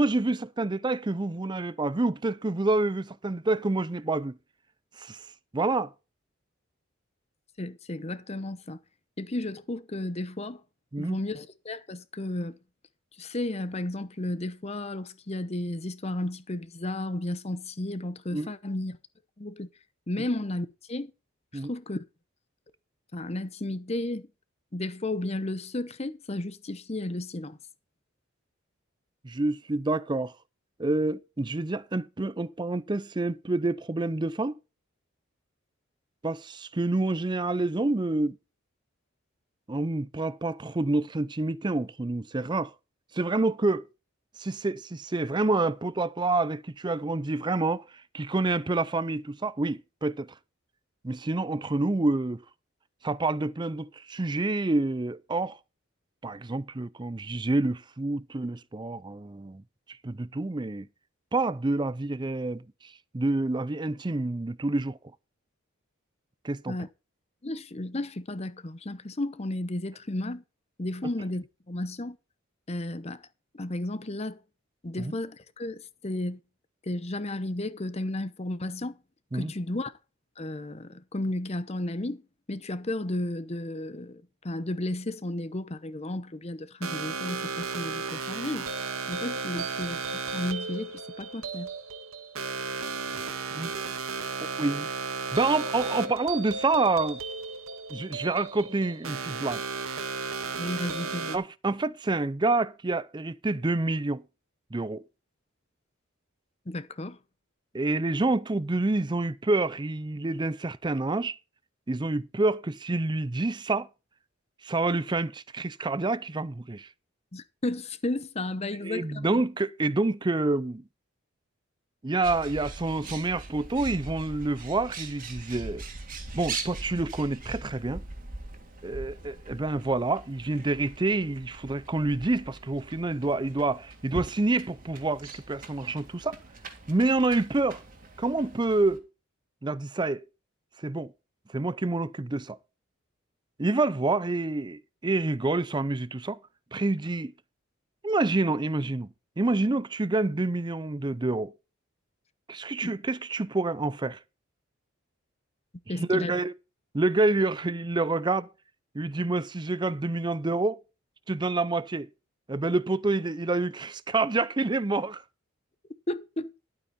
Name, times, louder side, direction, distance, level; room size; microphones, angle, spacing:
voice 1, 0.0-4.4 5.0-5.2 5.5-5.9 10.9-11.2 18.3-18.5 21.5-21.7 29.2-30.3 30.8-34.6 36.2-38.4 39.7-42.7 43.1-43.9 44.4-47.8 48.1-50.3 51.0-52.4 53.0-55.6 56.2-59.6 60.0-60.9 61.3-65.0 66.4-66.8 75.0-75.1 79.3-79.5 93.5-93.7 94.6-94.9 95.3-97.2 97.9-99.6 101.3-104.2 104.7-105.0 107.7-111.4 111.9-113.9 114.6-116.9 118.8-120.8 122.0-125.8 126.3-128.0 128.8-136.4 136.9-137.8 138.2-139.0 139.6-140.2 140.8-141.1 141.5-142.6 143.6-146.4 146.7-147.3 148.0-149.1 149.4-151.5 152.5-154.2 156.0-156.5 156.9-158.5 158.9-160.8 161.3-162.1 162.5-165.2, right 2 dB, 20° right, 0.5 m, -28 dB
voice 2, 7.6-8.8 9.2-10.6 11.0-12.6 13.2-19.0 19.4-19.7 20.1-21.1 21.5-22.0 23.1-24.3 24.7-27.6 66.7-66.9 67.4-70.4 70.8-72.2 72.7-73.2 73.5-74.4 74.8-76.4 76.9-79.0 79.3-79.9 80.4-82.2 82.5-88.7 89.1-91.7 100.6-101.4 106.7-107.2 117.3-119.4 152.8-152.9 155.9-156.4 166.1-166.5, left 1 dB, 30° left, 0.8 m, -33 dB
sound 1, 86.8-101.4, right 4 dB, 80° right, 1.6 m, -34 dB
Bird, 122.2-139.0, right 3 dB, 40° right, 2.3 m, -42 dB
12.0 x 8.7 x 4.2 m
head